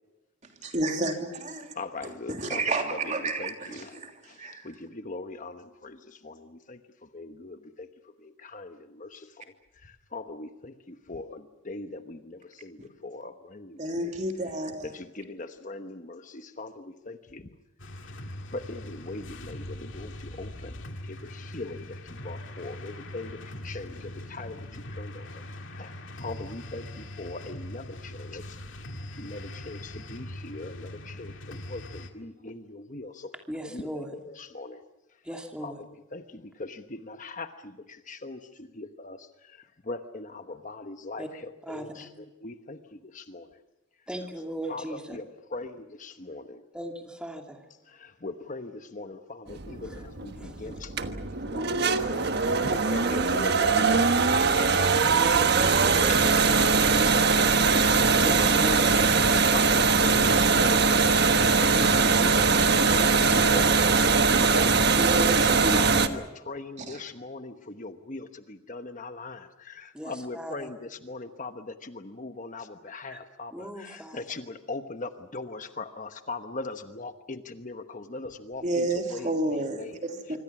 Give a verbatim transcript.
Yes, sir. All right, good. Father God, we thank you. We give you glory, honor, and praise this morning. We thank you for being good. We thank you for being kind and merciful. Father, we thank you for a day that we've never seen before, a brand new Thank day you, God. that you've given us brand new mercies. Father, we thank you for every way you made, every door you opened, every healing that you brought forth, everything that you changed, every title that you turned over. Father, we thank you for another chance, another chance to be here, another chance to work and be in your will. So Yes, Lord. this morning, Yes, Lord. Father, we thank you because you did not have to, but you chose to give us breath in our bodies, life, Thank you, health, and Father. strength. We thank you this morning. Thank you, Lord Father, Jesus. we are praying this morning. Thank you, Father. We're praying this morning, Father, even as we begin to praying this morning for your will to be done in our lives. Yes, Father, we're Father. praying this morning, Father, that you would move on our behalf, Father, Move, Father. that you would open up doors for us, Father. Let us walk into miracles. Let us walk into Yes, ways being Lord. made. Yes,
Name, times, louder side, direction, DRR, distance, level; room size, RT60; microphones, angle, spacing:
voice 1, 0.6-1.7 2.0-4.1 4.4-4.7 13.8-14.9 64.9-66.1 66.8-67.0 78.6-80.4, right 2 dB, 35° right, 4 dB, 3.1 m, -31 dB
voice 2, 1.8-2.6 2.9-4.0 4.3-6.8 7.1-7.9 8.2-9.4 9.8-14.0 14.8-17.5 18.5-20.8 21.1-25.4 25.7-28.6 29.2-33.3 33.6-34.8 35.6-35.7 36.1-39.3 39.8-41.9 42.4-43.5 44.7-45.2 45.5-46.6 47.9-52.3 52.6-58.2 59.3-63.2 63.5-80.0, left 3 dB, 40° left, 8 dB, 1.1 m, -40 dB
sound 1, 17.8-32.1, left 1 dB, 65° left, 2.3 m, -41 dB
voice 3, 33.3-34.2 35.2-35.8 41.2-41.3 41.7-42.1 44.1-45.2 46.7-47.6 49.8-50.0 50.4-50.8 52.6-53.4 58.1-59.1 69.9-70.7 73.1-73.2 73.5-74.2, equal, 5° right, 3 dB, 2.6 m, -38 dB
sound 2, 49.5-66.1, right 4 dB, 55° right, 1.3 m, -22 dB
26.0 x 25.0 x 6.1 m, 1.0 s
head